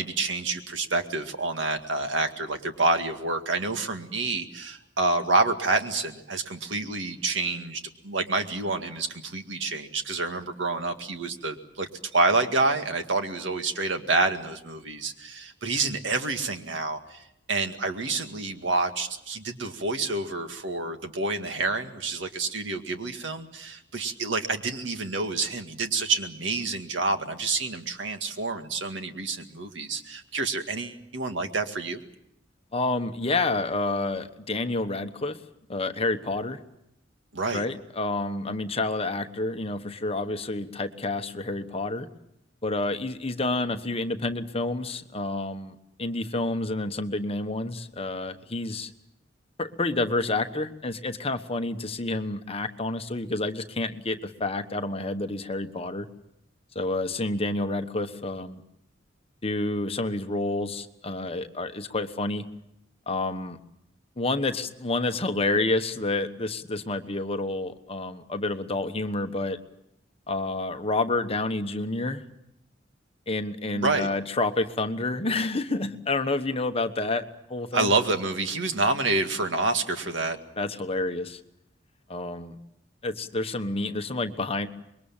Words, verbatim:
maybe changed your perspective on that uh, actor, like their body of work? I know for me, uh, Robert Pattinson has completely changed. Like my view on him has completely changed because I remember growing up, he was the like the Twilight guy, and I thought he was always straight up bad in those movies. But he's in everything now. And I recently watched, he did the voiceover for The Boy and the Heron, which is like a Studio Ghibli film. But he, like, I didn't even know it was him. He did such an amazing job, and I've just seen him transform in so many recent movies. I'm curious, is there any, anyone like that for you? Um, yeah, uh, Daniel Radcliffe, uh, Harry Potter, Right. right? Um, I mean, child actor, you know, for sure. Obviously, typecast for Harry Potter, but uh, he's he's done a few independent films, um, indie films, and then some big name ones. Uh, he's pr- pretty diverse actor, and it's, it's kind of funny to see him act, honestly, because I just can't get the fact out of my head that he's Harry Potter. So uh, seeing Daniel Radcliffe um, do some of these roles uh, are, is quite funny. Um, one that's one that's hilarious. That this this might be a little um, a bit of adult humor, but uh, Robert Downey Junior in in Right. uh, Tropic Thunder. I don't know if you know about that whole I thing. love that movie. He was nominated for an Oscar for that. That's hilarious. Um, it's there's some mean there's some like behind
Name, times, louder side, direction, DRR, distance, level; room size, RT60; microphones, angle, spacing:
voice 1, 0.0-32.0 37.3-37.6 73.7-74.1 77.7-80.4, right 3 dB, 80° right, 6 dB, 2.0 m, -28 dB
voice 2, 32.7-35.4 35.7-36.6 37.5-42.1 42.6-48.9 49.6-56.1 56.7-58.6 59.4-62.5 63.1-63.6 64.2-69.6 70.3-72.2 73.3-77.9 80.6-81.4 82.1-82.6 83.0-84.7, left 2 dB, 30° left, 8 dB, 1.2 m, -29 dB
25.5 x 22.0 x 7.3 m, 0.79 s
head